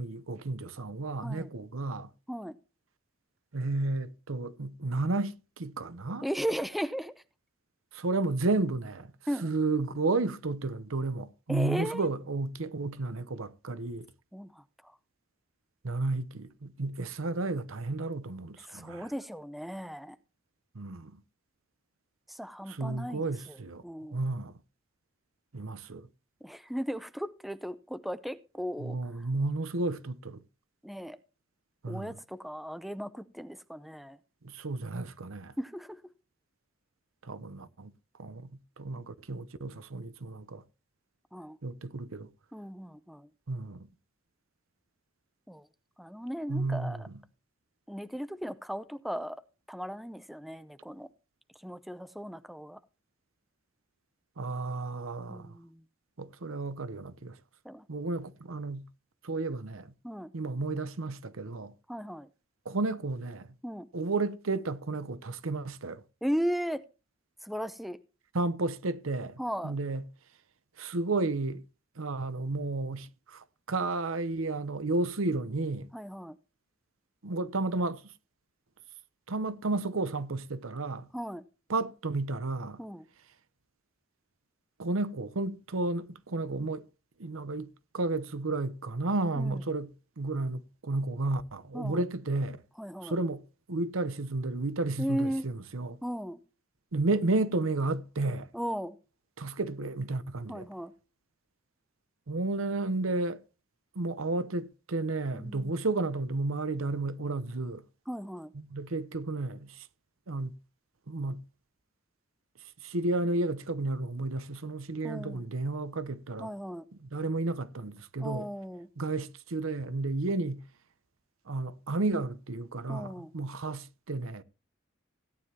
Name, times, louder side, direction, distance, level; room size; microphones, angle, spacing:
voice 1, 0.0-2.1 3.5-6.2 7.9-9.1 9.4-14.1 15.8-19.1 20.7-21.1 22.7-23.8 24.1-24.5 25.5-26.1 28.8-30.4 31.8-32.2 34.4-35.5 37.2-37.9 38.2-40.6 41.6-42.3 43.5-43.9 46.5-47.1 54.4-55.6 56.2-57.4 57.9-58.9 59.2-59.9 60.3-61.7 62.6-63.5 63.9-66.0 68.3-70.0 70.8-71.6 72.0-75.9 77.2-78.1 79.3-81.1 81.7-82.8 84.8-86.8 87.2-87.7 87.9-89.9 90.2-92.6 93.0-93.4 93.7-96.0 96.9-98.5 99.4-100.7 102.3-103.4 103.9-107.8 108.7-109.9 110.3-110.5 111.1-111.4 112.8-116.5 117.0-118.4 119.0-120.6 121.5-124.4, right 2 dB, 85° right, 0.9 m, -32 dB
voice 2, 1.2-1.5 2.3-2.6 6.2-7.2 9.3-9.5 11.5-12.1 14.3-15.0 18.6-20.2 22.3-24.2 26.4-29.3 30.8-31.2 31.9-34.2 35.6-36.0 41.3-41.6 42.5-43.3 45.5-45.7 46.0-47.1 47.9-49.4 49.7-51.1 51.6-52.8 55.3-55.8 57.6-57.9 60.0-60.3 61.9-62.3 63.6-63.9 66.2-66.8 67.4-68.0 69.4-69.8 75.9-76.4 81.1-81.4 82.8-83.0 89.4-89.6 91.7-92.0 92.8-93.2 95.0-95.5 96.0-96.4 98.5-99.0 100.5-100.9 105.3-105.7 108.1-108.5 115.0-115.5 116.4-116.9 118.2-118.9 122.9-123.3, equal, ahead, 0.5 m, -36 dB
17.0 x 9.5 x 2.9 m
head